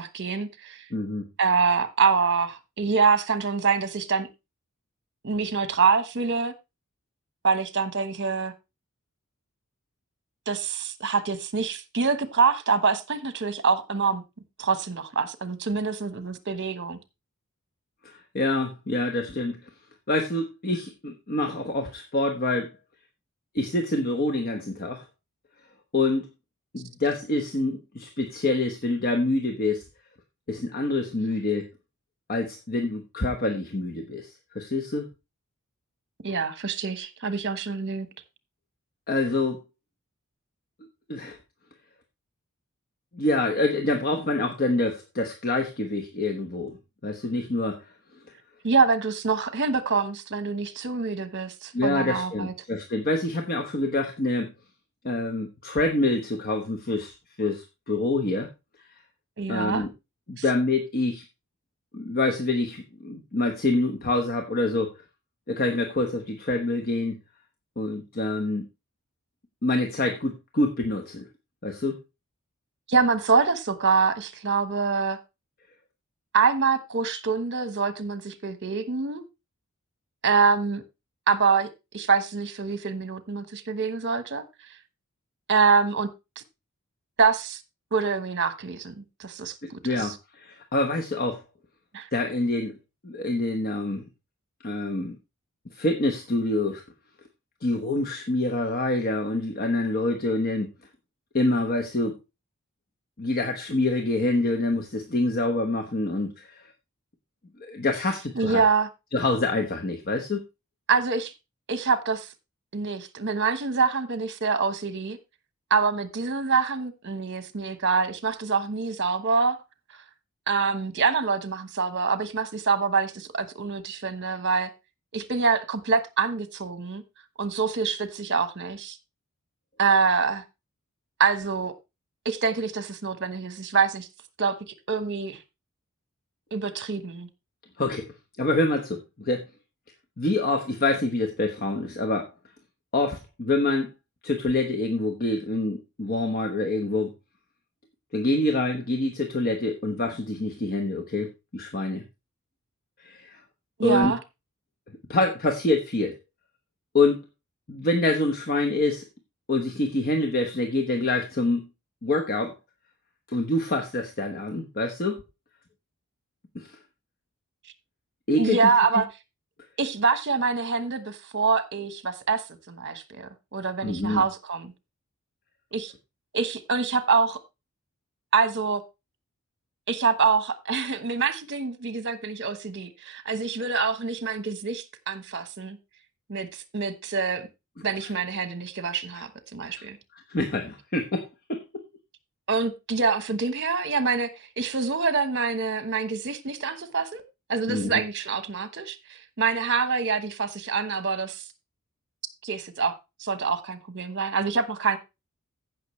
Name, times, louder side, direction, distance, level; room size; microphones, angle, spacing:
voice 1, 0.0-0.8 1.4-4.3 5.2-6.5 7.4-8.5 10.5-14.2 14.6-17.0 36.2-38.1 48.6-52.5 59.4-59.8 72.9-75.2 76.3-79.2 80.2-80.8 81.3-81.7 81.9-84.4 85.5-86.1 87.2-87.6 87.9-90.1 91.9-92.1 108.4-108.9 110.9-111.3 111.7-112.3 112.7-115.2 115.7-119.6 120.5-124.7 125.1-127.0 127.4-129.0 129.8-130.4 131.2-131.7 132.2-134.1 134.4-135.4 136.5-137.3 153.8-154.2 168.4-169.1 169.8-174.7 175.7-175.9 176.3-177.4 178.3-178.8 179.9-185.8 186.3-187.5 187.8-190.0 192.5-194.3 194.6-197.2 197.5-201.4 202.4-205.0, right 5 dB, 55° right, 1.2 m, -25 dB
voice 2, 0.9-1.3 18.0-19.6 20.1-22.7 23.5-25.0 25.9-26.3 26.7-29.8 30.5-31.7 32.3-35.1 39.1-39.6 41.1-41.4 43.1-46.8 47.0-47.9 51.7-54.5 55.0-58.5 59.5-59.9 60.3-61.2 61.9-64.9 65.5-67.2 67.8-68.7 69.6-71.3 71.6-72.0 89.6-91.4 92.1-92.7 93.0-94.0 94.6-95.2 95.7-96.8 97.6-100.7 101.3-102.2 103.2-106.7 107.6-108.6 109.1-110.4 137.8-138.1 138.4-139.5 140.2-142.3 142.9-143.9 144.2-147.1 148.1-152.0 153.0-153.4 153.8-154.1 155.1-156.2 156.9-157.2 157.7-159.0 159.5-161.7 162.0-162.5 163.3-165.2 166.5-166.8 168.3-168.6 168.9-169.0 173.8-174.2 188.0-188.1 189.1-189.2 189.8-191.8 197.7-198.0, left 2 dB, 45° left, 1.1 m, -26 dB
15.5 x 6.1 x 3.2 m
head